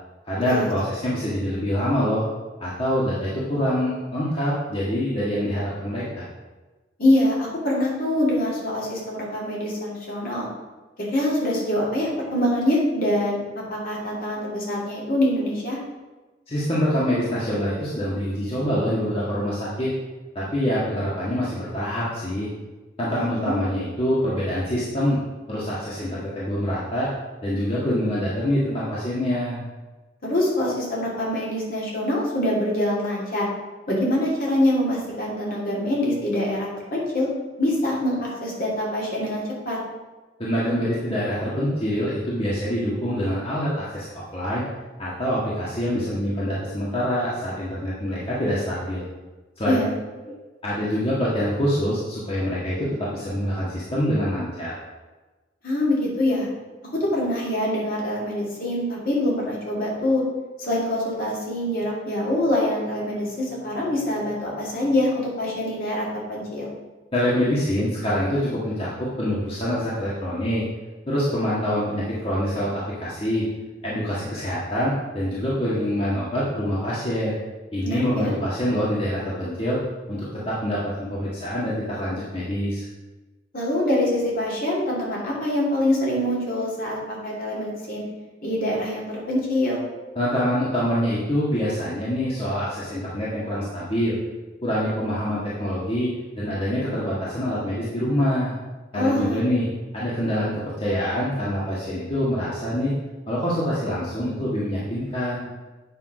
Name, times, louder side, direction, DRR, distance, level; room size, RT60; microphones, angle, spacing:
voice 1, 0.3-2.2 2.6-6.3 16.5-19.9 20.4-22.5 23.0-25.2 25.5-27.1 27.4-29.6 40.4-44.6 45.0-49.0 49.6-49.8 50.6-54.8 67.1-70.6 71.1-73.5 73.8-77.4 77.7-79.8 80.1-82.9 90.2-94.2 94.6-96.1 96.4-98.6 98.9-99.7 99.9-102.9 103.3-105.5, equal, 35° left, -7 dB, 1.7 m, -25 dB
voice 2, 7.0-10.5 11.0-13.4 13.7-15.8 23.2-23.5 30.2-33.5 33.9-37.3 37.6-39.8 49.6-49.9 55.6-56.5 56.8-60.2 60.6-66.7 77.8-78.3 83.5-88.0 88.4-89.8 98.9-99.4, left 1 dB, 55° left, -4 dB, 2.9 m, -24 dB
8.8 x 6.0 x 5.0 m, 1.2 s
head